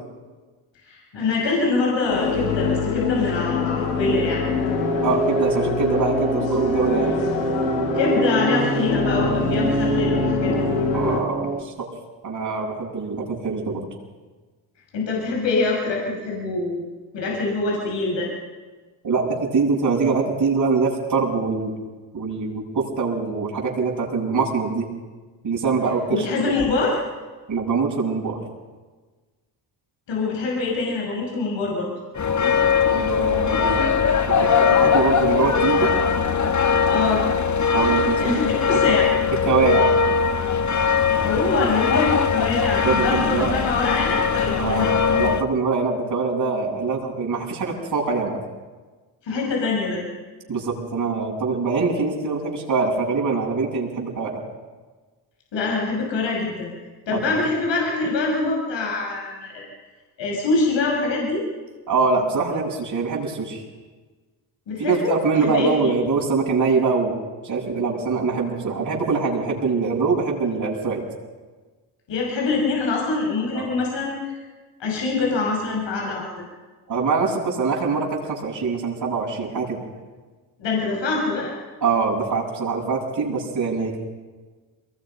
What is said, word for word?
انا اكلت النهارده كبده، بس كبده من العربيه يعني. اه كبده، بس مش كبده بقى، كبده وسجق وكده يعني. كبده عليها طحينه بقى وفيها مخلل وحاجات دي. اه صح، انا بحب الاكل الحرش ده برضه. انت بتحب ايه اكتر اكل بتحبه من الاكل اللي هو التقيل ده؟ لا الاكل التقيل ده، لما تيجي على الاكل التقيل بقى اللي هي في الطرب وال... وال... والكفته والحاجات اللي هي بتاعت المصمت دي، اللسان بقى والكرشه وبتحب والكلام ده. الممبار؟ انا بموت في الممبار. طب وبتحب ايه تاني؟ انا بموت في الممبار برضه. آه... الاكل برضه اللي هو التقيل ده، اه. هقول لك مثلا بص يعني، الكوارع. هو الممبار كوارع طاجن لا بتحبها ال- بقى ورق عنب ولا؟ لا طاجن ورق عنب بالكوارع ده، لا ما فيش حاجه تتفوق عليه عامه. في حته تانية ده. بالظبط، انا طب مع ان في ناس كتير ما بتحبش الكوارع، فغالبا على بنتي اللي بتحب الكوارع. لا انا بحب الكوارع جدا. اه طب بقى طب بتحب بقى الاكل بقى اللي هو بتاع آه، سوشي بقى والحاجات دي؟ اه لا بصراحه بحب السوشي، انا بحب السوشي. في ناس بتحبه؟ بتعرف منه بتحب بقى ايه جو فيه؟ جو السمك الني بقى ومش عارف ايه، لا بس انا انا احبه بصراحه، بحب كل حاجه، بحب ال- الرو، بحب ال- الفرايد. هي بتحب الاتنين. انا اصلا ممكن اه اكل مثلا عشرين قطعة مثلا في قعدة واحدة. اه مع نفس القصه، انا اخر مره كانت خمسة وعشرين مثلا سبعة وعشرين حاجه كده. ده انت دفعت بقى. اه دفعت بصراحه، دفعت كتير بس يعني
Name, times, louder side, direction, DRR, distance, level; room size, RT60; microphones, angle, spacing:
voice 1, 0.8-4.4 7.9-10.7 14.9-16.9 17.1-18.3 26.1-27.0 30.1-31.9 36.9-37.2 38.2-39.1 41.2-44.9 49.2-50.1 55.5-56.7 57.1-59.7 60.2-61.5 64.7-65.1 65.4-65.9 72.1-74.3 74.8-76.3 80.6-81.5, left 3 dB, 60° left, -1 dB, 6.2 m, -24 dB
sound 1, 2.1-11.2, left 7 dB, 85° left, 2.4 m, -25 dB
sound 2, 2.3-11.6, right 4 dB, 15° right, 1.0 m, -27 dB
voice 2, 5.0-7.2 10.9-11.9 12.2-13.9 19.0-21.7 22.1-24.8 25.4-26.3 27.5-28.4 32.9-33.9 34.4-35.9 37.7-38.4 38.9-39.0 39.5-39.9 42.8-43.6 44.6-48.4 50.5-54.4 57.1-57.4 61.9-63.6 64.8-67.1 67.4-71.0 73.5-73.7 76.9-79.8 81.8-84.0, right 4 dB, 45° right, -8 dB, 7.3 m, -23 dB
sound 3, 32.1-45.4, left 6 dB, 35° left, 1.6 m, -20 dB
23.0 x 20.0 x 5.7 m, 1.3 s
supercardioid pair, 60°, 50 cm